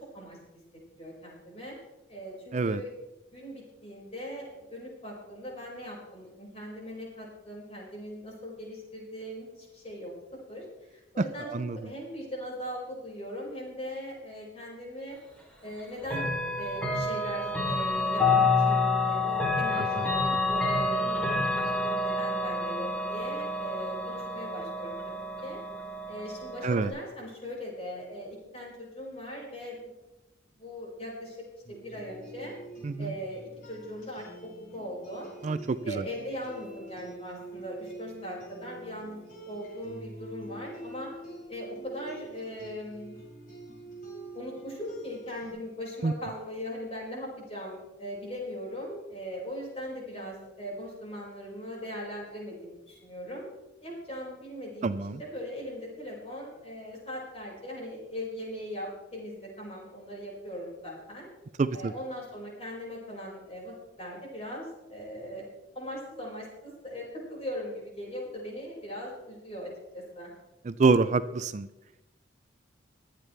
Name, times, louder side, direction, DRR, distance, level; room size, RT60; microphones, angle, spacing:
voice 1, 1.0-1.7 2.1-2.9 3.3-10.1 10.5-15.2 15.6-25.1 25.4-25.6 26.1-29.9 30.6-32.5 33.0-33.4 33.7-34.2 34.6-35.3 35.8-39.2 39.5-41.1 41.5-43.2 44.3-53.5 53.8-61.3 61.7-65.4 65.7-70.3, equal, 35° left, -3 dB, 5.4 m, -40 dB
Chime / Clock, 16.0-26.9, left 3 dB, 5° left, 3.2 m, -28 dB
sound 1, 31.6-45.5, right 2 dB, 50° left, 5.9 m, -46 dB
voice 2, 70.8-71.7, right 4 dB, 40° right, 13 dB, 0.4 m, -24 dB
22.0 x 9.2 x 3.3 m, 0.99 s
head